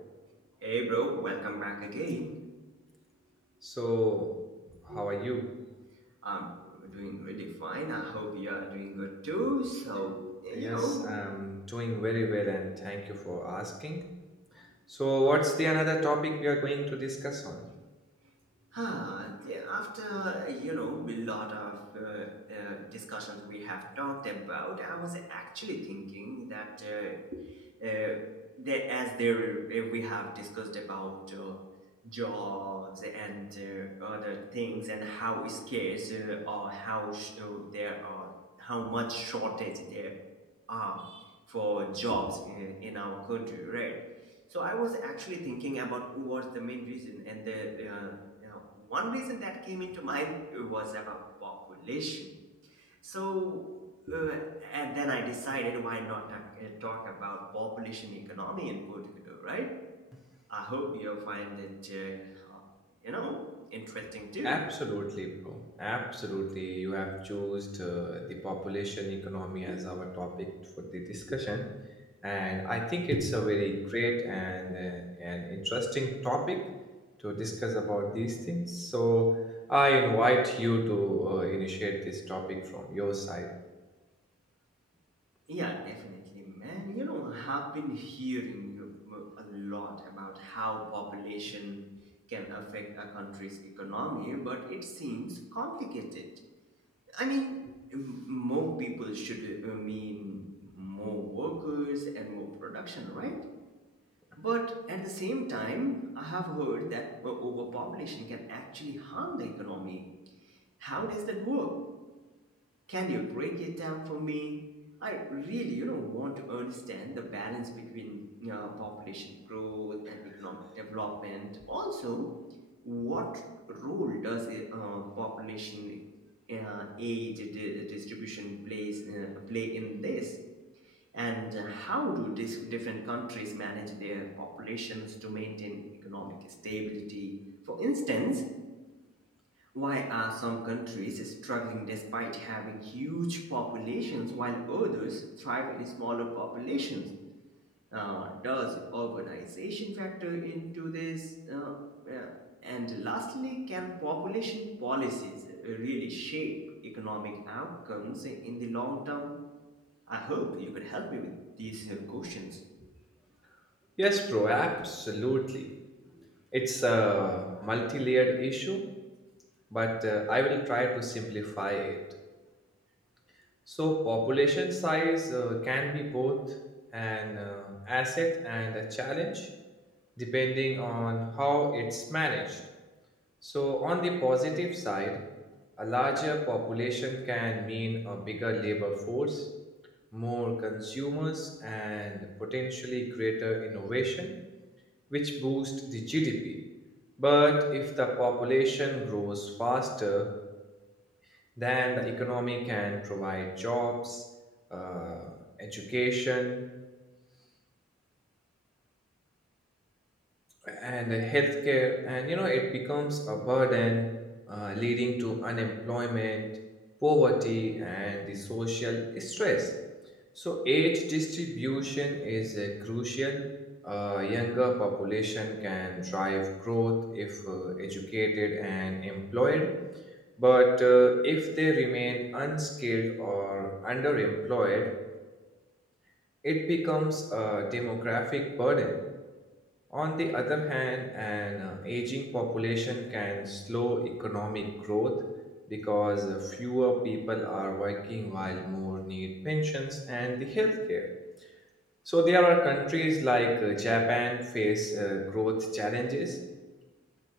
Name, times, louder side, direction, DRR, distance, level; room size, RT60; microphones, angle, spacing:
voice 1, 0.6-2.3 4.9-5.3 6.2-11.4 13.3-13.4 18.7-28.2 28.6-31.6 32.0-38.3 38.6-40.2 40.7-44.0 44.5-52.3 53.0-53.7 54.1-59.7 60.5-62.6 63.0-63.4 63.7-64.6 69.5-69.8 71.3-71.4 73.1-73.3 85.5-91.8 92.3-96.3 97.1-103.4 104.4-110.1 110.8-111.7 112.9-114.6 115.0-122.3 122.8-123.4 123.7-126.0 126.5-130.4 131.1-137.3 137.6-138.4 139.7-147.1 147.9-151.7 152.0-152.3 152.6-156.6 156.8-159.3 160.1-162.6, right 1 dB, 75° right, 1 dB, 1.5 m, -36 dB
voice 2, 3.6-4.3 4.9-5.5 10.5-14.0 14.9-17.6 64.4-70.5 70.8-71.6 72.2-76.6 77.2-79.4 79.7-83.5 164.0-165.7 166.5-168.9 169.7-172.0 173.7-176.5 176.9-179.5 180.2-182.6 183.4-185.2 185.8-189.5 190.1-194.3 195.1-196.6 197.2-200.3 201.6-204.2 204.7-205.3 205.6-206.7 210.6-214.1 214.5-216.5 217.0-219.7 220.4-223.4 223.8-229.7 230.4-234.9 236.4-239.0 239.9-245.2 245.7-251.1 252.1-256.4, equal, ahead, -1 dB, 1.0 m, -30 dB
12.0 x 6.5 x 3.2 m, 1.2 s
head